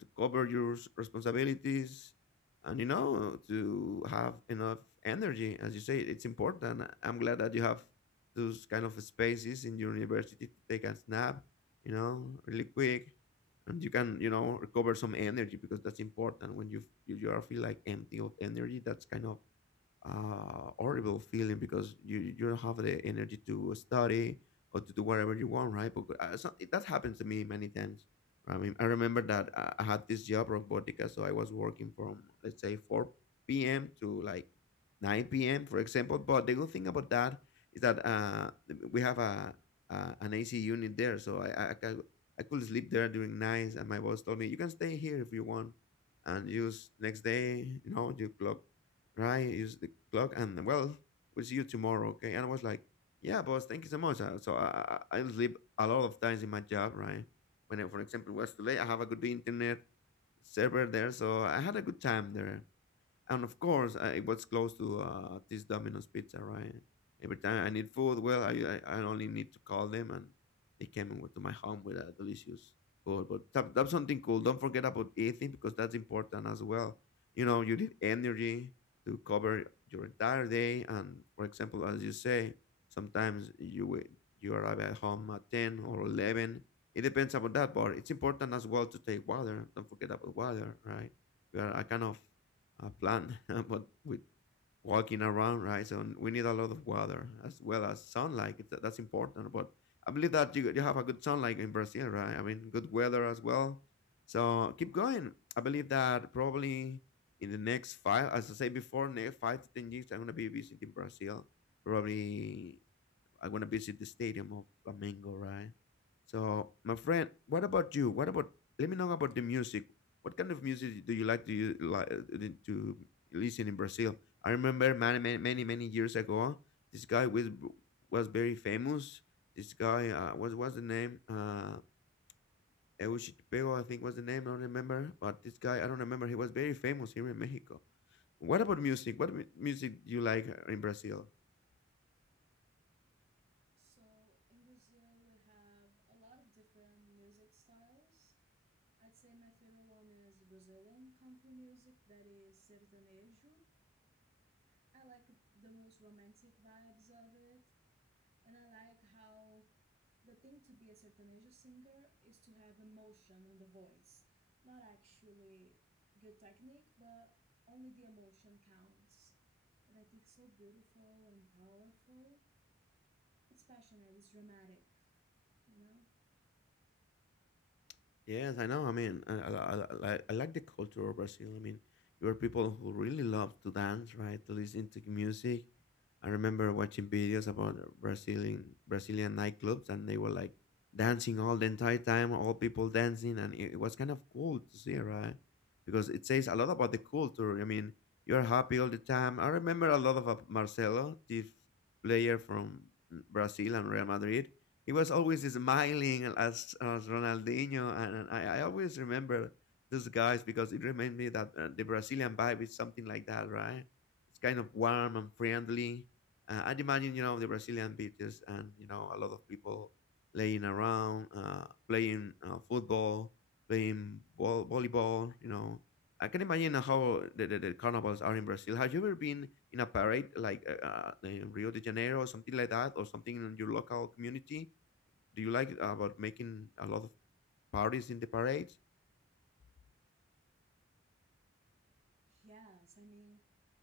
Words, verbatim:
to cover your s- responsibilities, and you know to have enough energy. As you say, it's important. I'm glad that you have those kind of spaces in your university to take a snap, you know, really quick, and you can, you know, recover some energy because that's important when you f- you, you are feel like empty of energy. That's kind of uh, horrible feeling because you you don't have the energy to study or to do whatever you want, right? But uh, so, it, that happens to me many times. I mean, I remember that uh, I had this job, robotica, so I was working from let's say four p m to like nine p m, for example. But the good thing about that is that uh, we have a, a an A C unit there, so I I, could- I could sleep there during nights, and my boss told me you can stay here if you want, and use next day, you know, you clock right, use the clock, and well, we'll see you tomorrow, okay? And I was like, yeah, boss, thank you so much. Uh, So I, I I sleep a lot of times in my job, right? When, I, for example, was too late, I have a good internet server there, so I had a good time there. And of course, I, it was close to uh, this Domino's Pizza, right? Every time I need food, well, I, I I only need to call them, and they came in with- to my home with a delicious food. But that, that's something cool. Don't forget about eating because that's important as well. You know, you need energy to cover your entire day, and for example, as you say, sometimes you wi- you arrive at home at ten or eleven. It depends about that, but it's important as well to take water. Don't forget about water, right? We are a kind of uh, plant, but with walking around, right? So we need a lot of water as well as sunlight. It's, that's important. But I believe that you, you have a good sunlight in Brazil, right? I mean, good weather as well. So keep going. I believe that probably in the next five, as I said before, next five to ten years, I'm gonna be visiting Brazil. Probably I want to visit the stadium of Flamengo, right? So, my friend, what about you? What about? Let me know about the music. What kind of music do you like to you like to listen in Brazil? I remember many, many, many, many years ago, this guy was was very famous. This guy, uh, what was the name? Uh, Eushipego, I think was the name. I don't remember, but this guy, I don't remember. He was very famous here in Mexico. What about music? What mu- music do you like uh, in Brazil? So in Brazil, we have a lot of different music styles. I'd say my favorite one is Brazilian country music, that is sertanejo. I like the most romantic vibes of it, and I like how the thing to be a sertanejo singer is to have emotion on the voice, not actually good technique, but only the emotion counts. And I think so beautiful and powerful. It's passionate, it's dramatic, you know? Yes, I know. I mean, I, I, I, I like I like the culture of Brazil. I mean, you are people who really love to dance, right? To listen to music. I remember watching videos about Brazilian Brazilian nightclubs, and they were like dancing all the entire time, all people dancing, and it, it was kind of cool to see, right? Because it says a lot about the culture. I mean, you're happy all the time. I remember a lot of uh, Marcelo, the f- player from Brazil and Real Madrid. He was always smiling as, as Ronaldinho, and, and I, I always remember those guys because it reminded me that uh, the Brazilian vibe is something like that, right? It's kind of warm and friendly. Uh, I'd imagine, you know, the Brazilian beaches and, you know, a lot of people laying around, uh, playing uh, football, playing ball, volleyball, you know. I can imagine how the, the, the carnivals are in Brazil. Have you ever been in a parade like uh, uh, in Rio de Janeiro or something like that, or something in your local community? Do you like it about making a lot of parties in the parades? Yes, I mean,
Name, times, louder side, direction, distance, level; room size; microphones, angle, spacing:
voice 1, 0.0-2.1 2.6-4.8 5.0-7.8 8.4-10.3 10.7-11.4 11.9-13.0 13.7-19.4 20.0-24.3 24.7-28.0 28.5-33.1 33.5-34.4 35.0-37.4 37.7-39.5 39.9-42.0 42.4-45.7 46.3-48.6 49.2-51.0 51.4-52.8 53.2-57.2 57.7-59.8 60.5-62.6 63.3-66.8 67.2-70.3 70.9-72.6 73.1-76.9 77.4-78.7 79.1-82.5 83.0-84.1 84.4-86.6 87.0-91.1 91.5-92.2 92.8-94.2 94.8-99.7 100.1-103.8 104.3-107.0 107.4-111.4 111.9-112.8 113.4-115.7 116.3-118.5 118.8-119.8 120.2-123.0 123.3-124.2 124.4-126.6 126.9-127.7 128.1-129.2 129.6-131.8 133.0-137.8 138.4-141.3 178.3-181.8 182.2-185.6 186.2-190.5 190.9-195.4 195.9-197.9 198.3-201.5 202.0-202.8 203.1-204.5 204.9-209.5 209.9-213.8 214.4-216.0 216.5-219.4 219.6-219.9 220.3-223.3 223.7-225.8 226.2-229.5 229.7-234.7 235.4-237.1 237.7-238.7, left 6 dB, 60° left, 0.3 m, -35 dB
voice 2, 143.8-148.3 149.0-153.6 154.7-157.6 158.4-159.7 160.2-165.8 166.1-167.3 167.7-169.3 169.9-172.4 173.5-175.1 175.7-176.1 242.3-243.4, right 1 dB, 35° right, 1.7 m, -61 dB
7.6 x 3.9 x 5.9 m
head